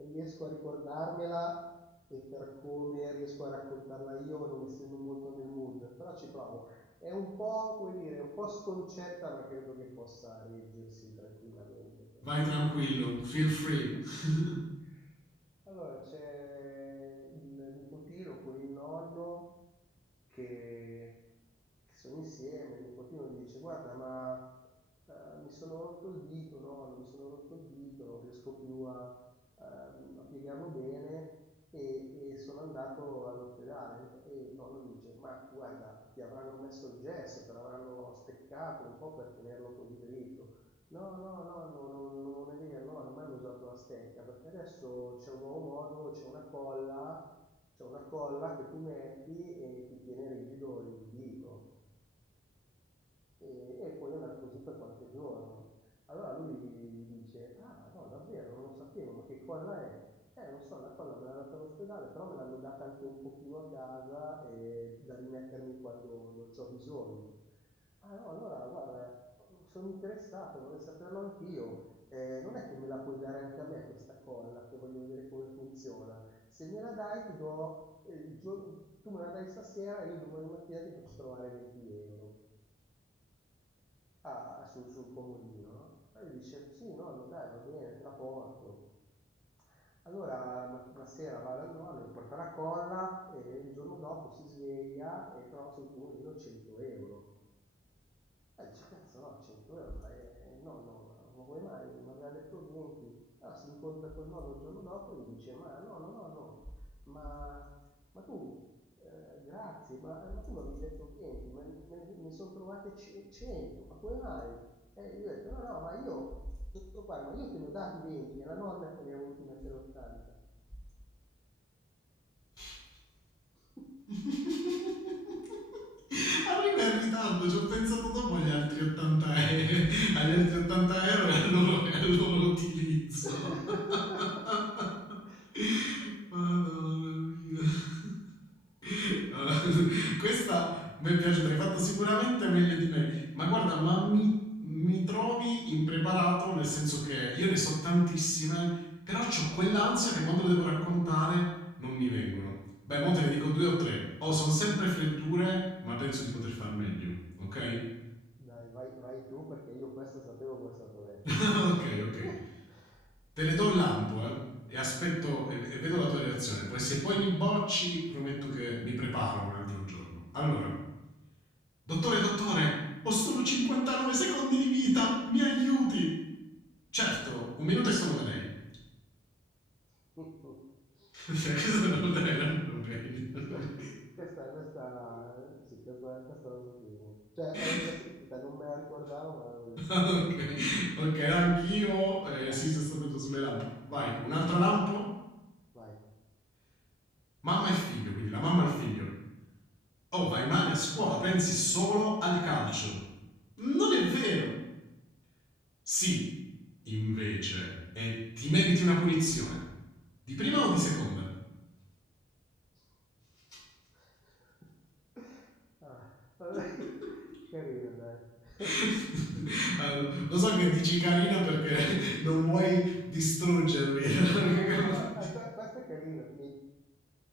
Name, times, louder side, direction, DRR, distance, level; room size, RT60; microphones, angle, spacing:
voice 1, 0.0-1.6 2.1-12.6 14.9-15.1 15.7-19.4 20.3-21.1 21.9-24.4 25.1-29.1 29.6-31.3 31.7-40.5 40.9-47.2 47.8-51.6 53.4-55.6 56.1-60.0 60.4-67.3 68.0-69.1 69.4-71.8 72.1-78.7 79.0-82.3 84.2-88.8 89.7-97.2 98.6-103.1 103.4-106.5 107.1-107.7 108.1-108.6 109.0-114.6 115.0-116.3 116.9-120.2 123.6-123.9 130.1-130.4 133.2-134.2 135.3-135.5 135.7-135.8 136.4-136.6 158.4-161.5 162.2-162.4 162.7-163.0 164.7-164.8 180.2-180.6 181.0-181.1 183.3-190.0 192.5-192.6 195.7-196.0 213.9-214.5 215.2-215.5 215.8-217.3 217.5-218.8 220.4-220.7 224.4-226.5, equal, 5° left, -7 dB, 0.4 m, -44 dB
voice 2, 12.2-14.6 122.6-122.8 124.1-135.2 135.5-138.2 138.8-152.6 152.9-157.9 161.2-162.4 163.4-164.4 164.7-170.7 171.9-176.2 176.9-178.5 181.1-183.9 185.1-185.2 187.5-187.9 189.8-195.1 197.4-199.1 200.1-203.0 203.6-204.6 205.9-206.3 206.8-209.6 210.3-211.3 213.5-213.6 216.5-217.4 218.6-225.3, equal, 20° left, -7 dB, 1.3 m, -30 dB
3.9 x 2.2 x 3.5 m, 0.96 s
head